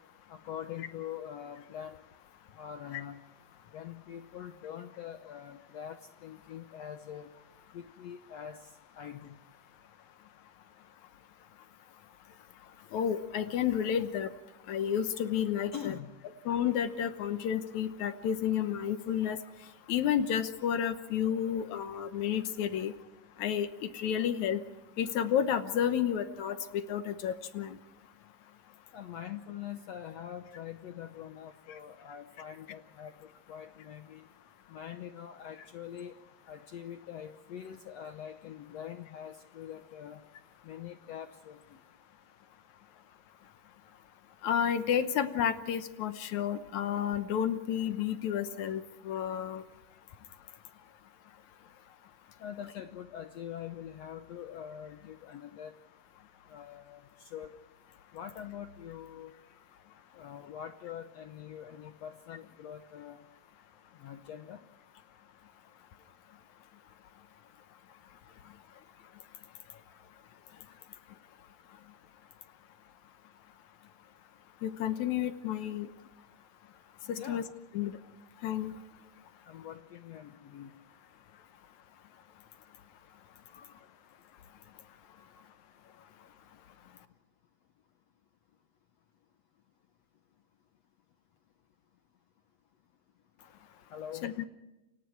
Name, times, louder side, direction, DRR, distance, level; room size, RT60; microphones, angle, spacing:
voice 1, 0.3-2.0 2.5-3.2 3.7-7.3 7.7-9.4 15.7-16.2 28.9-34.3 34.7-36.1 36.5-40.2 40.6-41.8 52.4-55.7 56.5-57.5 58.1-59.3 60.1-63.2 64.0-64.6 77.2-77.5 79.5-80.7 83.5-83.7 85.1-85.4 93.9-94.3, left 9 dB, 90° left, 8 dB, 1.4 m, -44 dB
voice 2, 12.9-14.3 14.7-16.0 16.5-19.4 19.9-22.9 23.4-24.6 25.0-27.8 44.4-49.6 74.6-75.9 77.1-77.4 77.7-78.0 78.4-78.8 94.2-94.5, left 9 dB, 70° left, 11 dB, 1.9 m, -31 dB
29.5 x 25.5 x 4.7 m, 1.0 s
omnidirectional pair, 4.4 m